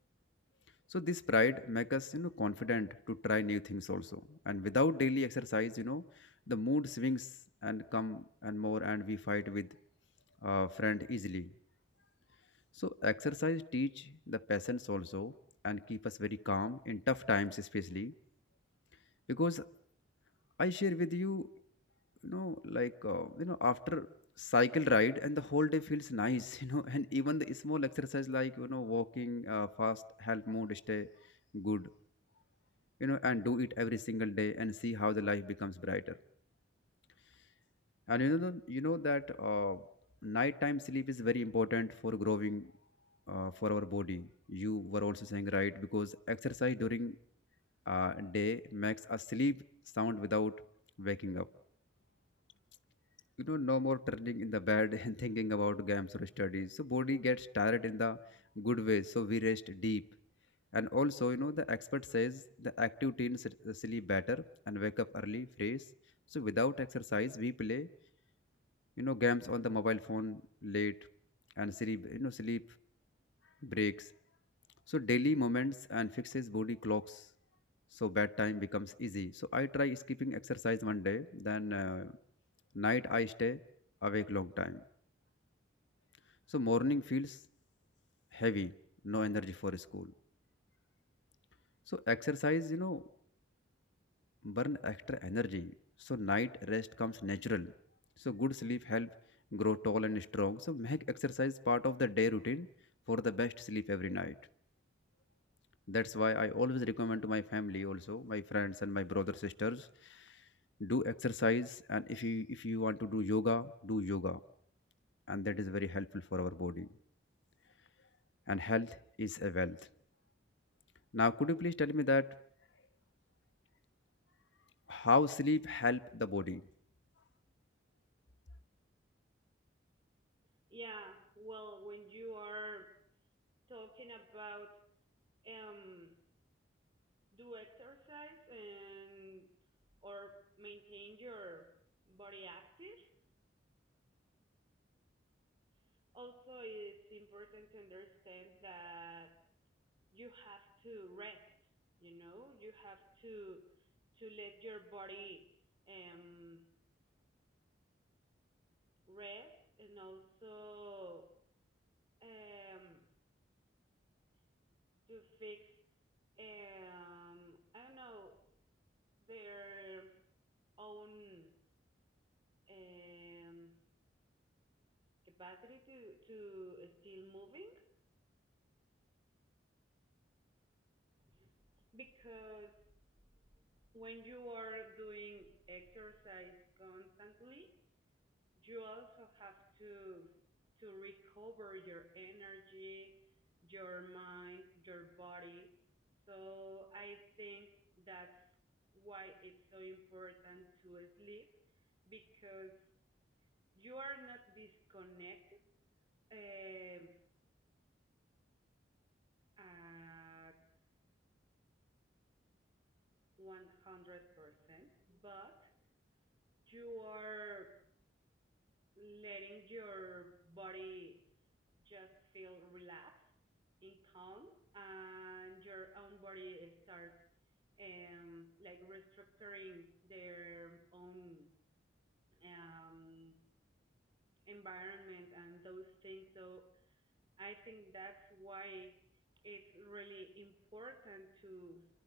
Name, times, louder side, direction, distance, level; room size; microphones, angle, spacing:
voice 1, 0.9-6.0 6.5-7.3 7.6-9.7 10.4-11.5 12.8-15.3 15.6-18.1 19.3-19.6 20.6-21.4 22.2-24.1 24.4-31.1 31.5-31.9 33.0-36.1 38.1-39.9 40.2-42.7 43.3-47.2 47.9-49.6 50.0-50.5 51.0-51.5 53.4-58.2 58.6-60.0 60.7-65.8 66.3-67.9 69.0-71.0 71.6-72.6 73.6-74.1 74.9-77.2 78.0-82.1 82.7-83.6 84.0-84.8 86.5-87.4 88.3-88.7 89.0-90.1 91.9-93.0 94.4-95.7 96.0-97.7 98.2-99.1 99.5-102.7 103.1-104.3 105.9-110.2 110.8-114.4 115.3-116.9 118.5-119.8 121.1-122.3 124.9-126.6, left 3 dB, 75° left, 1.1 m, -34 dB
voice 2, 130.7-133.0 133.7-134.8 135.4-136.2 137.3-139.5 140.0-141.7 142.0-143.1 146.1-149.4 150.1-151.5 152.0-153.6 154.2-155.5 155.9-156.6 159.1-161.3 162.2-163.1 165.1-165.8 166.4-168.4 169.2-170.2 170.8-171.6 172.7-173.7 175.2-177.8 181.3-181.5 181.9-182.8 183.9-187.7 188.6-190.3 190.8-193.2 193.6-195.7 196.3-198.4 198.9-201.5 202.0-202.8 203.7-205.6 206.3-207.1 209.6-210.6 213.4-215.7 216.7-217.8 219.0-221.2 221.8-223.2 223.8-227.2 227.8-231.5 232.3-233.4 234.5-236.7 237.4-239.0 239.4-241.9, right 2 dB, 25° right, 3.3 m, -52 dB
29.0 x 25.0 x 8.0 m
head